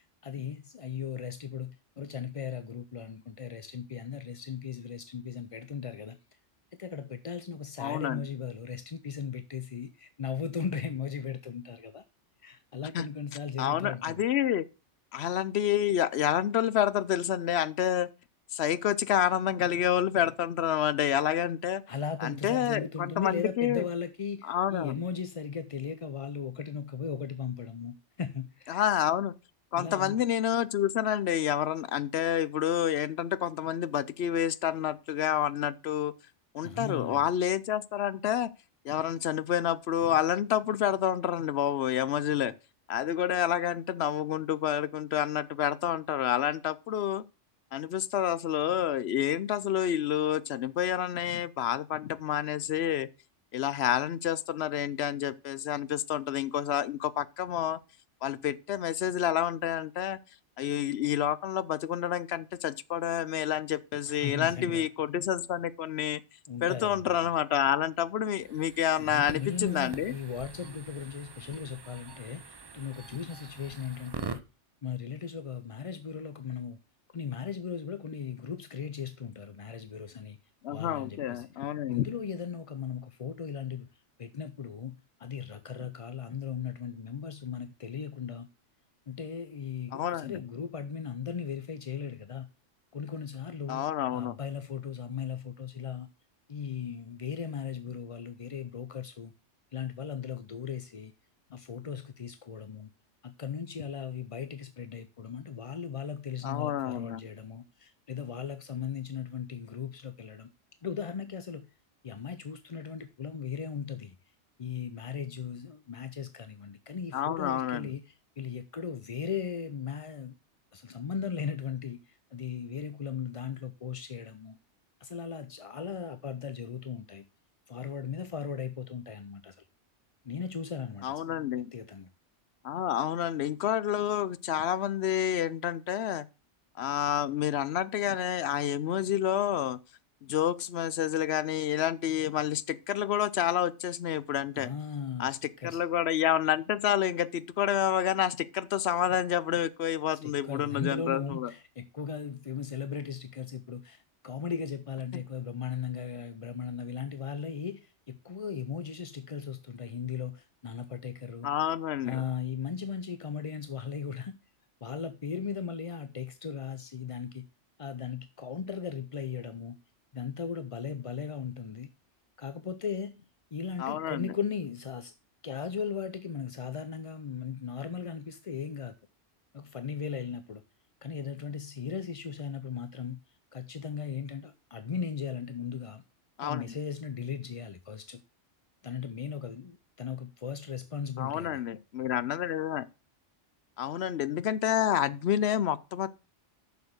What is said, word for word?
అది స్ అయ్యో! రెస్ట్ ఇప్పుడు ఎవరో చనిపోయారు ఆ గ్రూప్‌లో అనుకుంటే రెస్ట్ ఇన్ పీ అందరూ rest in peace, rest in peace అని పెడుతుంటారు గదా! అయితే అక్కడ పెట్టాల్సిన ఒక సాడ్ అవునండి. ఎమోజి బదులు రెస్ట్ ఇన్ పీస్ అని పెట్టేసి నవ్వుతుంటే ఎమోజి పెడుతుంటారు గదా! అలా కొన్ని కొన్ని సార్లు జరుగుతూ అవును. ఉంటుంది. అది అలాంటియి ఎ ఎలాంటోళ్ళు పెడతారో తెలుసండి? అంటే సైకొచ్చిక ఆనందం కలిగేవాళ్ళు పెడుతుంటారనమాట. ఎలాగంటే, అలా అంటే కొంతసార్లు జరుగుతుంటుంది. లేదా కొంతమందికి పెద్దవాళ్ళకి ఈ అవును. ఎమోజిస్ సరిగ్గా తెలియక వాళ్ళు ఒకటి నొక్కపోయి ఒకటి పంపడము. ఆ! అవును. ఇలా కొంతమంది నేను చూసానండి. ఎవరన్నా అంటే ఇప్పుడు ఏంటంటే కొంతమంది బతికి వేస్ట్ అన్నట్టుగా అన్నట్టు ఉంటారు. ఆ! వాళ్ళేం చేస్తారంటే ఎవరైనా చనిపోయినప్పుడు అలాంటప్పుడు పెడతా ఉంటారండి బాబు ఎమోజిలే. అది కూడా ఎలాగంటే నవ్వుకుంటూ, పాడుకుంటూ అన్నట్టు పెడతా ఉంటారు. అలాంటప్పుడు అనిపిస్తదసలు ఏంటసలు ఈళ్ళు చనిపోయారని బాధపడడం మానేసి ఇలా హేళన చేస్తున్నారేంటి అని చెప్పేసి అనిపిస్తూ ఉంటది. ఇంకోసా ఇంకో పక్కేమో వాళ్ళు పెట్టే మెసేజ్‌లు ఎలా ఉంటాయంటే, అయ్యో! ఈ ఈ లోకంలో బతికుండడం కంటే చచ్చిపోవడమే మేలు అని చెప్పేసి, ఇలాంటివి నిజంగా. కొటేషన్స్ అని కొన్ని పెడుతూ ఉంటాయండి. ఉంటారనమాట. అలాంటప్పుడు మీ మీకేమన్నా వీటి గురించి అనిపిచ్చిందా అండి? ఈ వాట్సాప్ గ్రూప్‌ల గురించి స్పెషల్‌గా చెప్పాలంటే, నేను ఒక చూసిన సిట్యుయేషన్ ఏంటంటే, మా రిలేటివ్స్‌లో ఒక మ్యారేజ్ బ్యూరోలో ఒక మనము కొన్ని మ్యారేజ్ బ్యూరోస్ గూడా కొన్ని గ్రూప్స్ క్రియేట్ చేస్తూ ఉంటారు. మ్యారేజ్ బ్యూరోస్ అని, ఆహా! వాళ్ళని ఓకే. జెప్పేసి. అవునండి. ఇందులో ఏదన్నా ఒక మనం ఒక ఫోటో ఇలాంటివి పెట్టినప్పుడు, అది రకరకాల అందులో ఉన్నటువంటి మెంబర్స్ మనకు తెలియకుండా అంటే ఈ సరే అవునండి. గ్రూప్ అడ్మిన్ అందరిని వెరిఫై చేయలేడు కదా! కొన్ని కొన్ని సార్లు ఆ అవునవును. అబ్బాయిల ఫోటోస్, అమ్మాయిల ఫోటోస్ ఇలా ఈ వేరే మ్యారేజ్ బ్యూరో వాళ్ళు, వేరే బ్రోకర్సు ఇలాంటి వాళ్ళు అందులోకి దూరేసి, ఆ ఫోటోస్‌కి తీసుకోవడము, అక్కడి నుంచి అలా అవి బయటికి స్ప్రెడ్ అయిపోవడం. అంటే వాళ్ళు వాళ్ళకి తెలిసిన వాళ్ళకి అవునవును. ఫార్వర్డ్ చేయడము, లేదా వాళ్ళకి సంబంధించినటువంటి గ్రూప్స్‌లోకెళ్ళడం. అంటే ఉదాహరణకి అసలు ఈ అమ్మాయి చూస్తున్నటువంటి కులం వేరే ఉంటది. ఈ మ్యారేజు మ్యాచెస్ కానివ్వండి. కానీ ఈ ఫోటో అవునవునండి. తీసుకెళ్ళి వీళ్ళు ఎక్కడో వేరే మ్యా అసలు సంబంధం లేనటువంటి అది వేరే కులం దాంట్లో పోస్ట్ చేయడము. అసలలా చాలా అపార్థాలు జరుగుతూ ఉంటాయి. ఫార్వర్డ్ మీద ఫార్వర్డ్ అయిపోతూ ఉంటాయన్నమాట అసలు. నేనే చూసానన్నమాట అసలు అవునండి. వ్యక్తిగతంగా. ఆ! అవునండి. ఇంకోళ్ళు చాలామంది ఏంటంటే ఆహ్, మీరన్నట్టుగానే ఆ ఎమోజిలో జోక్స్ మెసేజ్‌లు గాని, ఇలాంటియి మళ్ళీ స్టిక్కర్‌లు కూడా చాలా వచ్చేసినాయి ఇప్పుడంటే. ఆ! ఆ స్టిక్కర్స్. స్టిక్కర్‌లు కూడా ఏమన్నా అంటే చాలు ఇంక తిట్టుకోవడమేమో గాని, ఆ స్టిక్కర్‌తో సమాధానం చెప్పడం ఎక్కువైపోతుంది స్టిక్కర్స్ ఇప్పుడున్న అందులోనూ జనరేషన్‌లో. ఎక్కువగా ఫేమస్ సెలబ్రిటీ స్టిక్కర్స్ ఇప్పుడు కామెడీగా చెప్పాలంటే ఎక్కువ బ్రహ్మానందంగా బ్రహ్మానందం ఇలాంటి వాళ్ళయి ఎక్కువ ఎమోజిస్ స్టిక్కర్స్ వస్తుంటాయి. హిందీలో నానా పటేకరు అవునండి. ఆహ్, ఈ మంచి మంచి కమెడియన్స్ వాళ్ళయి గూడా వాళ్ళ పేరు మీద మళ్ళీ ఆ టెక్స్ట్ రాసి దానికి ఆహ్, దానికి కౌంటర్‌గా రిప్లై ఇయ్యడము. ఇదంతా గూడా భలే భలేగా ఉంటుంది. కాకపోతే ఇలా అంటే కొన్ని అవునండి. కొన్ని సాస్ క్యాజువల్ వాటికి మనకు సాధారణంగా మనకి నార్మల్‌గా అనిపిస్తే ఏం గాదు. ఒక ఫన్నీ వేలో ఎళ్ళినప్పుడు. కానీ ఏదటువంటి సీరియస్ ఇష్యూస్ అయినప్పుడు మాత్రం ఖచ్చితంగా ఏంటంటే అడ్మిన్ ఏం జేయాలంటే ముందుగా ఆ అవునండి. మెసేజెస్‌ని డిలీట్ జేయాలి ఫస్ట్. తనంటే మెయిన్ ఒక తన ఒక ఫస్ట్ రెస్పాన్సిబిలిటీ అది. అవునండి. మీరన్నది నిజమే. అవునండి. ఎందుకంటే అడ్మినే మొత్తం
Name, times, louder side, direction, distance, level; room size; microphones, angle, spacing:
voice 1, 0.0-6.2 6.8-12.0 12.4-14.2 21.9-28.8 29.7-30.2 36.6-37.3 64.1-64.9 66.5-67.3 69.0-74.4 74.8-76.8 77.1-80.4 80.7-81.6 81.9-88.5 89.1-92.5 92.9-96.1 96.5-99.3 99.7-101.1 101.5-102.9 103.2-110.5 110.8-111.7 112.0-114.2 114.6-120.3 120.7-124.6 125.0-127.2 127.7-129.6 130.2-132.1 144.5-145.8 150.2-161.5 162.0-164.3 164.8-167.5 167.8-169.8 170.1-171.9 172.4-173.2 173.5-175.1 175.4-178.9 179.5-180.6 181.0-186.0 186.4-188.2 188.8-191.6, left 7 dB, 45° left, 0.5 m, -37 dB
voice 2, 7.8-8.2 12.8-13.0 13.6-14.6 15.1-18.1 18.5-21.8 22.2-23.8 24.5-24.9 28.7-29.3 29.7-36.1 36.5-38.5 38.8-42.5 42.9-47.2 47.7-53.1 53.5-57.8 58.2-60.2 60.6-66.2 66.6-70.1 80.6-82.0 89.9-90.4 93.7-94.3 106.4-107.2 117.1-117.9 131.0-131.7 132.6-136.3 136.8-139.8 140.2-144.7 145.2-145.4 145.6-151.5 161.4-162.2 173.8-174.3 186.4-186.7 191.2-192.9 193.8-196.1, left 10 dB, 65° left, 0.8 m, -29 dB
sound 1, 68.4-74.4, right 5 dB, 35° right, 0.4 m, -44 dB
7.0 x 6.8 x 6.4 m
omnidirectional pair, 1.2 m